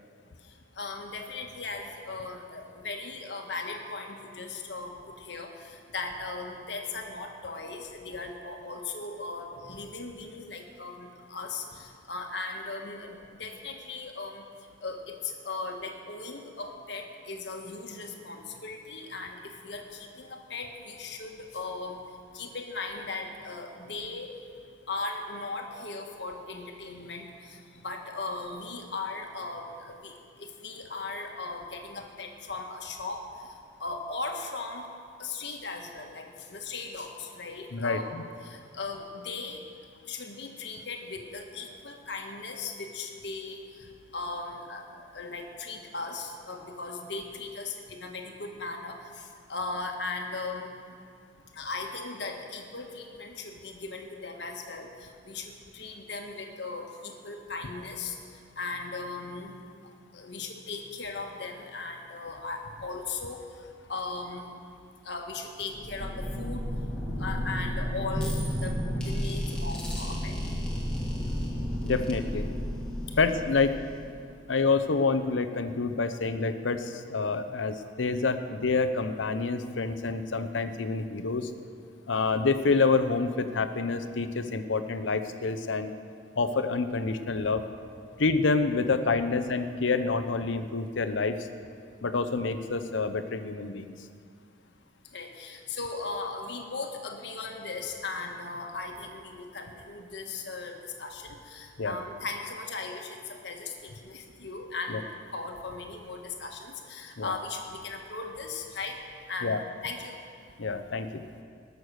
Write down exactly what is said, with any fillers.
Um, definitely, as a very uh, valid point you just uh, put here, that uh, pets are not toys; they are uh, also uh, living beings like um, us, uh, and um, definitely, um, uh, it's uh, like owning a pet is a huge responsibility. And if we are keeping a pet, we should um, keep in mind that uh, they are not here for entertainment, but uh, we are uh, we, if we are uh, getting a pet from a shop uh, or from a street as well, like the stray dogs, right? Right. Um, uh, they should be treated with the equal kindness which they um, uh, like treat us, uh, because they treat us in a very good manner, uh, and um, I think that equal treatment should be given to them as well. We should treat them with uh, equal kindness, and um, we should take care of them, and uh, I- also um, uh, we should take care of the food uh, and all the, the needs of our pet. Definitely. Pets, like, I also want to like conclude by saying like pets, uh, as these are they are companions, friends, and sometimes even heroes. Uh, they fill our homes with happiness, teach us important life skills, and offer unconditional love. Treat them with a kindness and care not only improves their lives but also makes us uh, better human beings. Right. So uh, we both agree on this, and uh, I think we will conclude this uh, discussion. Yeah. Um, thank you so much, Ayush. It's a pleasure speaking with you, and Yeah. looking forward for many more discussions. Yeah. Uh, we should we can upload this, right? And Yeah. thank you. Yeah. Thank you.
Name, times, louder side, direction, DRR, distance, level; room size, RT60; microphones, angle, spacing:
voice 1, 0.8-14.4 14.8-22.0 22.3-24.3 24.9-33.2 33.8-34.9 35.2-38.1 38.4-39.6 40.1-43.9 44.1-50.7 51.5-58.2 58.6-59.6 60.1-63.4 63.9-64.5 65.0-66.7 67.2-70.4 95.1-109.0 109.3-110.2, left 3 dB, 65° left, 3 dB, 1.4 m, -38 dB
voice 2, 37.7-38.2 71.8-72.5 73.2-73.8 74.5-81.5 82.1-85.9 86.4-87.6 88.2-91.5 92.0-93.9 101.8-102.0 104.9-105.0 107.2-107.3 109.4-109.6 110.6-111.2, left 4 dB, 90° left, 10 dB, 0.7 m, -27 dB
sound 1, 65.7-74.2, equal, 5° left, 1.8 m, -32 dB
19.5 x 6.8 x 6.4 m, 2.2 s
head